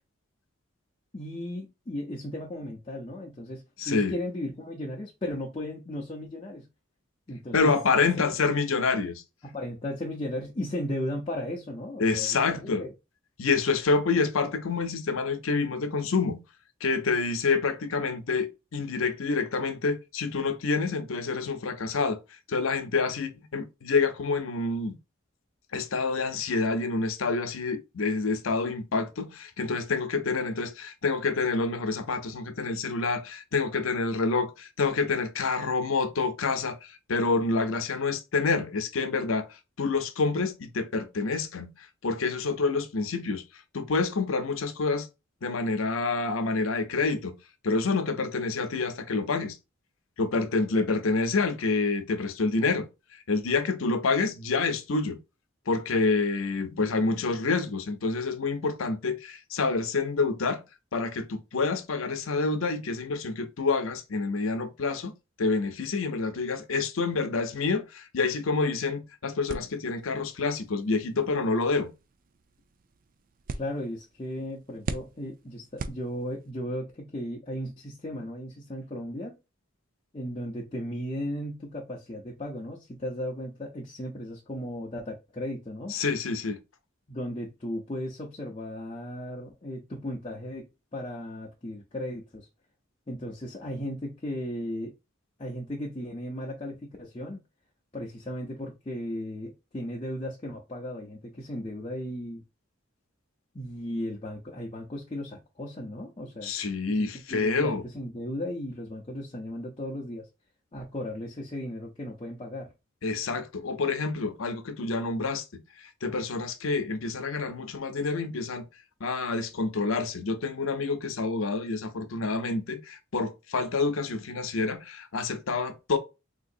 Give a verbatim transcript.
Y, y es un tema como mental, ¿no? Entonces, ellos Sí, quieren vivir como millonarios, pero no pueden, no son millonarios. pero Entonces, aparentan ser millonarios. aparentan ser millonarios y se endeudan para eso, ¿no? O sea, es Exacto. horrible. Y eso es feo, pues, y es parte como el sistema en el que vivimos de consumo, que te dice prácticamente indirecto y directamente, si tú no tienes, entonces eres un fracasado. Entonces la gente así em, llega como en un estado de ansiedad y en un estadio así de, de- de estado de impacto, que entonces tengo que tener, entonces tengo que tener los mejores zapatos, tengo que tener el celular, tengo que tener el reloj, tengo que tener carro, moto, casa, pero la gracia no es tener, es que en verdad tú los compres y te pertenezcan, porque eso es otro de los principios. Tú puedes comprar muchas cosas de manera a manera de crédito, pero eso no te pertenece a ti hasta que lo pagues. Lo perten- le pertenece al que te prestó el dinero. El día que tú lo pagues ya es tuyo, porque pues hay muchos riesgos. Entonces es muy importante saberse endeudar para que tú puedas pagar esa deuda y que esa inversión que tú hagas en el mediano plazo te beneficie y en verdad tú digas, esto en verdad es mío. Y ahí sí, como dicen las personas que tienen carros clásicos, viejito pero no lo debo. Claro, y es que, por ejemplo, eh, yo, está- yo, yo veo que aquí hay un sistema, ¿no? Hay un sistema en Colombia en donde te miden tu capacidad de pago, ¿no? Si te has dado cuenta, existen empresas como Data Crédito, ¿no? Sí, sí, sí. Donde tú puedes observar eh, tu puntaje para adquirir créditos. Entonces, hay gente que, hay gente que tiene mala calificación precisamente porque tiene deudas que no ha pagado. Hay gente que se endeuda y, y el banco, hay bancos que los acosan, ¿no? O sea, Sí, es increíble que la gente feo. se endeuda y los bancos los están llamando todos los días a cobrarles ese dinero que no pueden pagar. Exacto. O por ejemplo, algo que tú ya nombraste, de personas que empiezan a ganar mucho más dinero y empiezan a descontrolarse. Yo tengo un amigo que es abogado y desafortunadamente, por falta de educación financiera, aceptaba todo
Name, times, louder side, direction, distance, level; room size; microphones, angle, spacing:
voice 1, 1.1-6.7 7.3-7.6 8.2-8.3 9.4-12.9 73.5-79.3 80.1-85.9 87.1-92.5 93.1-94.9 95.4-97.4 97.9-102.4 103.5-106.5 106.9-110.2 110.7-112.7, left 1 dB, 25° left, 0.6 m, -36 dB
voice 2, 3.8-4.1 7.5-9.2 12.0-12.8 13.4-16.4 16.8-22.2 22.5-25.0 25.7-39.5 39.8-41.7 42.0-43.4 43.7-45.1 45.4-47.3 47.6-49.6 50.2-52.9 53.3-55.2 55.7-60.6 60.9-65.1 65.4-71.9 85.9-86.6 106.4-107.8 113.0-115.4 116.0-118.6 119.0-126.0, left 4 dB, 80° left, 0.7 m, -27 dB
sound 1, 69.5-76.6, right 3 dB, 45° right, 0.4 m, -42 dB
3.7 x 2.8 x 2.5 m
head